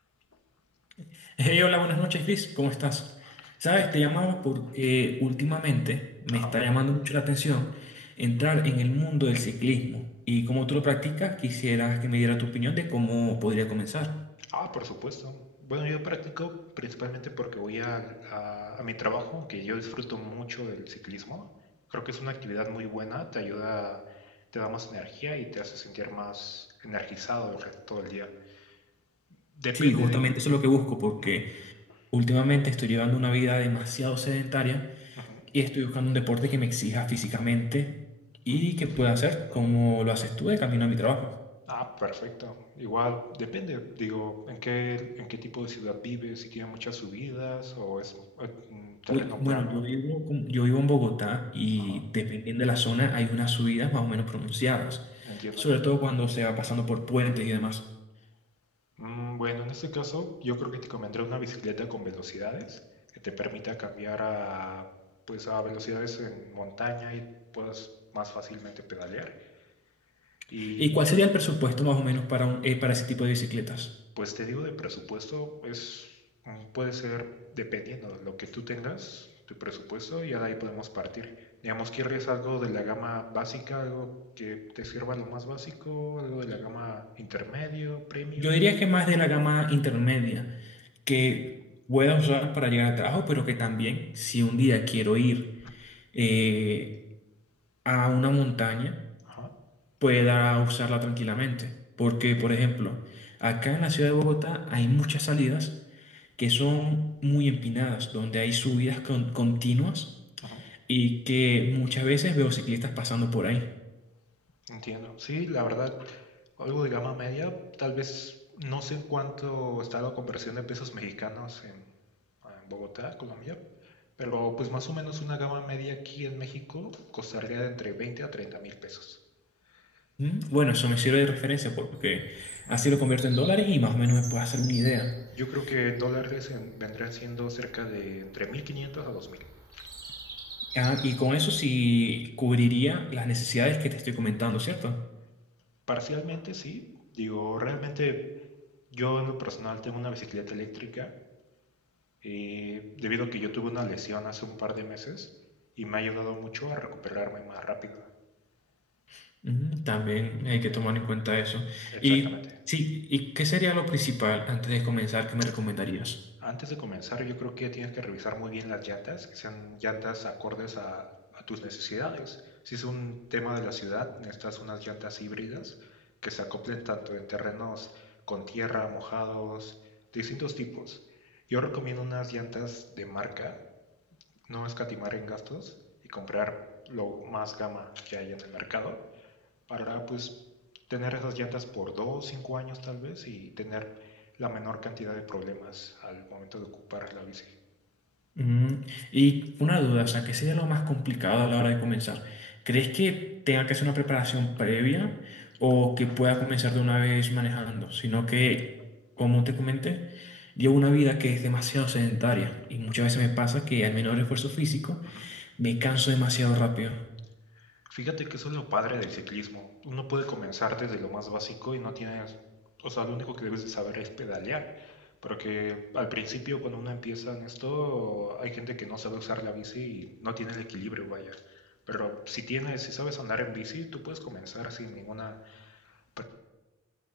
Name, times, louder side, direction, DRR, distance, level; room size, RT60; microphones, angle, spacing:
voice 1, 1.0-14.3 29.7-31.7 32.1-35.3 35.5-38.0 38.5-41.3 49.1-57.8 70.6-73.9 88.4-91.5 91.9-95.5 95.7-96.9 97.8-99.0 100.0-101.7 102.0-110.1 110.4-113.7 130.2-135.1 140.7-145.0 159.1-162.3 162.7-166.2 198.4-208.6 209.2-217.0, left 2 dB, 30° left, 7 dB, 1.0 m, -26 dB
voice 2, 14.5-21.4 21.9-28.8 29.5-30.2 31.2-31.4 31.9-32.0 35.2-35.4 36.5-36.6 41.7-49.8 51.8-52.0 55.2-55.7 59.0-62.8 63.1-64.9 65.3-67.2 67.5-67.9 68.1-69.5 70.5-71.0 74.2-84.1 84.4-88.6 99.3-99.5 110.4-110.6 114.7-116.3 116.6-121.8 122.4-123.6 123.8-129.2 132.7-132.9 135.4-139.5 139.7-139.9 145.9-146.8 147.1-148.2 148.9-151.1 152.2-155.3 155.8-158.1 160.6-160.9 161.9-162.4 166.4-179.7 180.1-181.0 181.5-183.6 184.5-185.7 186.1-189.0 189.7-190.3 190.9-197.5 215.0-215.3 217.9-222.3 222.8-236.2, left 3 dB, 90° left, 6 dB, 1.5 m, -35 dB
Bird vocalization bird call bird song, 132.0-141.6, right 3 dB, 20° right, 4.6 m, -43 dB
23.5 x 21.0 x 2.9 m, 1.0 s
head